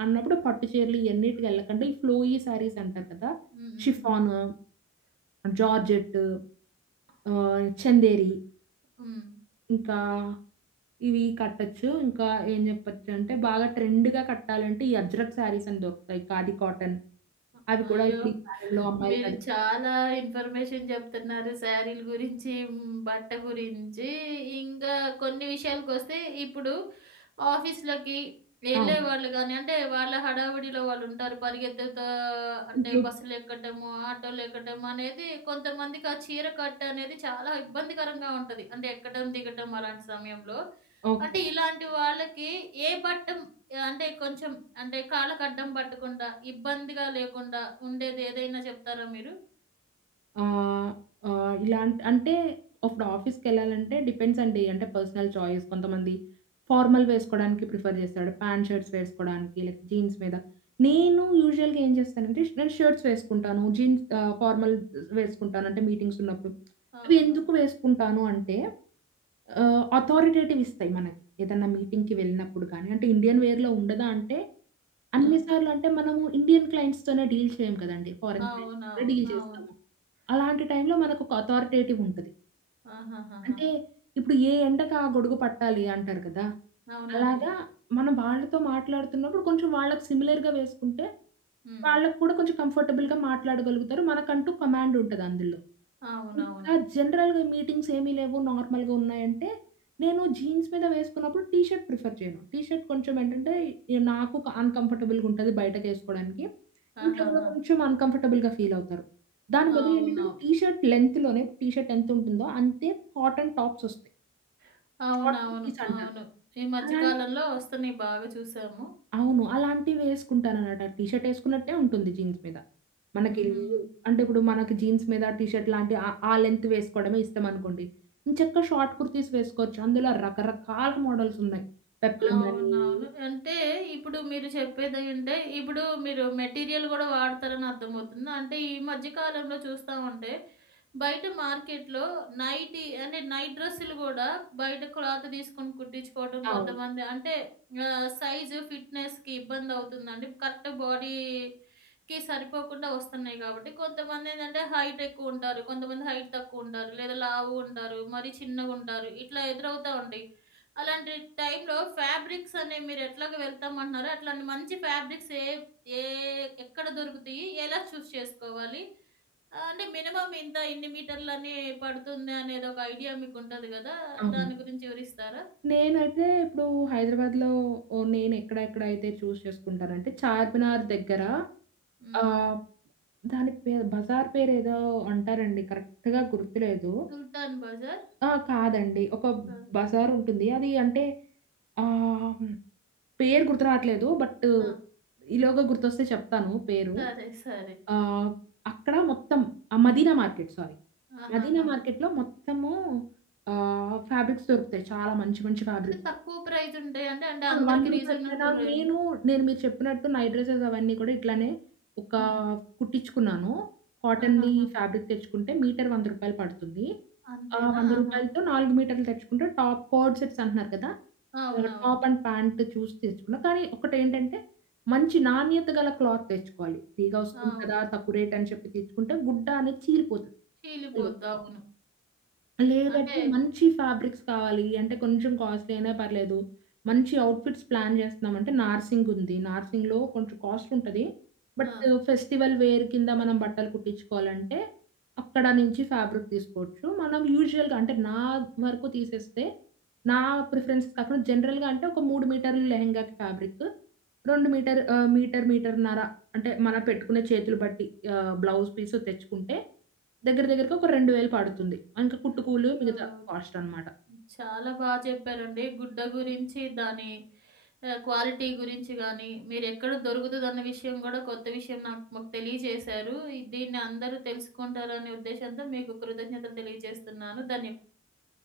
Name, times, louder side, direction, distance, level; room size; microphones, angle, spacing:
voice 1, 0.0-3.4 3.8-4.5 5.4-6.4 7.3-8.4 9.7-10.4 11.0-17.0 17.7-19.4 28.7-29.0 32.7-33.1 41.0-41.2 50.4-50.9 51.2-52.6 52.8-56.2 56.7-60.4 60.8-66.5 67.0-68.7 69.5-71.1 71.4-74.5 75.1-78.5 79.0-79.7 80.3-82.3 83.4-83.8 84.2-86.5 87.1-87.7 87.9-91.1 91.8-95.6 96.3-99.6 100.0-106.5 107.0-109.0 109.5-113.9 115.2-115.4 115.8-116.1 116.8-117.1 119.1-122.6 123.1-127.9 128.3-131.6 132.0-133.1 146.4-146.8 174.2-174.5 175.6-181.5 182.1-182.6 183.2-187.1 188.2-191.2 191.8-192.6 193.2-194.8 195.2-197.1 197.9-198.4 198.7-200.7 201.3-203.0 203.5-206.0 207.5-211.6 212.1-213.7 214.0-217.0 217.5-221.0 221.5-224.4 224.9-230.2 230.9-231.1 232.6-236.5 236.8-241.1 241.6-244.7 245.3-249.5 250.0-253.7 254.2-259.6 260.2-263.8, right 6 dB, 85° right, 0.3 m, -26 dB
voice 2, 3.5-4.2 9.0-9.4 13.5-13.6 17.8-28.3 28.6-40.7 41.2-49.4 66.9-67.4 75.2-75.4 78.4-79.6 82.8-83.6 86.9-87.4 91.6-91.9 96.0-96.7 107.0-107.5 109.7-110.3 114.6-116.3 116.6-118.9 123.2-123.9 132.2-140.4 140.9-160.2 160.5-166.5 166.7-168.9 169.5-175.4 182.0-182.3 187.1-188.0 189.5-189.7 194.6-194.8 197.0-197.8 201.1-201.7 205.8-208.9 212.2-212.4 214.2-214.7 217.2-218.2 221.3-221.9 227.3-227.8 230.6-231.6 232.9-233.3 241.6-241.9 262.8-263.3 264.1-277.7, right 3 dB, 50° right, 0.6 m, -33 dB
4.2 x 3.8 x 3.3 m
head